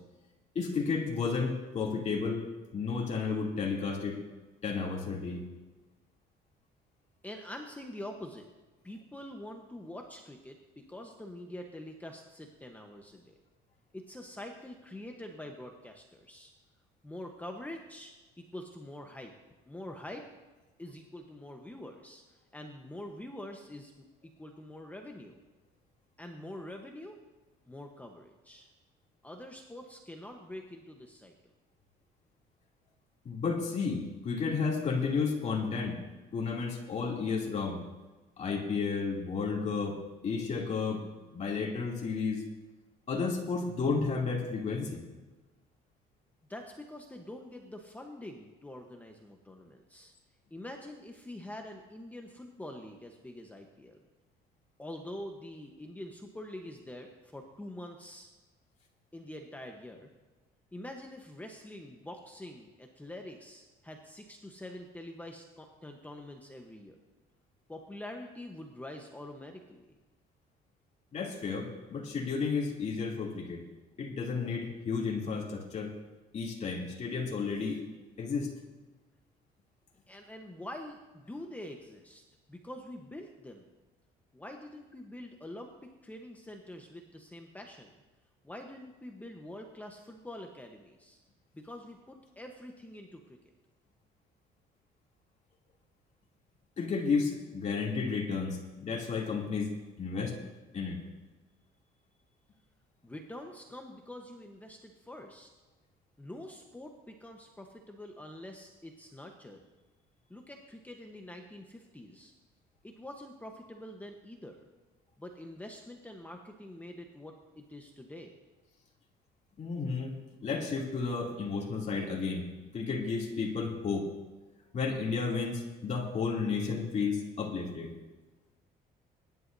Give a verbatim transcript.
If cricket wasn't profitable, no channel would telecast it ten hours a day. And I'm saying the opposite. People want to watch cricket because the media telecasts it ten hours a day. It's a cycle created by broadcasters. More coverage equals to more hype. More hype is equal to more viewers. And more viewers is equal to more revenue. And more revenue, more coverage. Other sports cannot break into this cycle. But see, cricket has continuous content, tournaments all years round. I P L, World Cup, Asia Cup, bilateral series. Other sports don't have that frequency. That's because they don't get the funding to organize more tournaments. Imagine if we had an Indian Football League as big as I P L. Although the Indian Super League is there for two months in the entire year, imagine if wrestling, boxing, athletics had six to seven televised co- uh, tournaments every year. Popularity would rise automatically. That's fair, but scheduling is easier for cricket. It doesn't need huge infrastructure each time. Stadiums already exist. And, and why do they exist? Because we built them. Why didn't we build Olympic training centers with the same passion? Why didn't we build world class football academies? Because we put everything into cricket. Cricket gives guaranteed returns. That's why companies invest in it. Returns come because you invested first. No sport becomes profitable unless it's nurtured. Look at cricket in the nineteen fifties. It wasn't profitable then either, but investment and marketing made it what it is today. Mhm. Let's shift to the emotional side again. Cricket gives people hope. When India wins, the whole nation feels uplifted.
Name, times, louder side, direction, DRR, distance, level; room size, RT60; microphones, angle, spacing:
voice 1, 0.5-2.4 2.7-4.2 4.6-5.4 33.2-36.0 36.3-37.8 38.4-41.0 41.3-42.4 43.1-45.0 71.1-73.6 74.0-75.9 76.3-77.8 78.2-78.5 96.8-99.7 100.0-100.4 100.7-101.0 119.6-122.4 122.7-124.1 124.7-127.9, left 5 dB, 40° left, -1 dB, 2.9 m, -32 dB
voice 2, 7.2-8.5 8.8-13.3 13.9-16.5 17.0-19.3 19.6-20.3 20.8-24.0 24.4-25.4 26.2-27.2 27.7-28.7 29.2-31.3 46.5-50.1 50.5-54.0 54.8-58.3 59.1-60.1 60.7-67.0 67.7-69.9 80.1-82.2 82.5-83.6 84.3-88.0 88.4-91.2 91.5-93.4 103.0-105.5 106.2-109.6 110.3-112.3 112.8-114.7 115.2-118.3, left 1 dB, 10° left, 2 dB, 1.1 m, -45 dB
22.0 x 11.5 x 2.7 m, 1.2 s
cardioid pair, 110°, 17 cm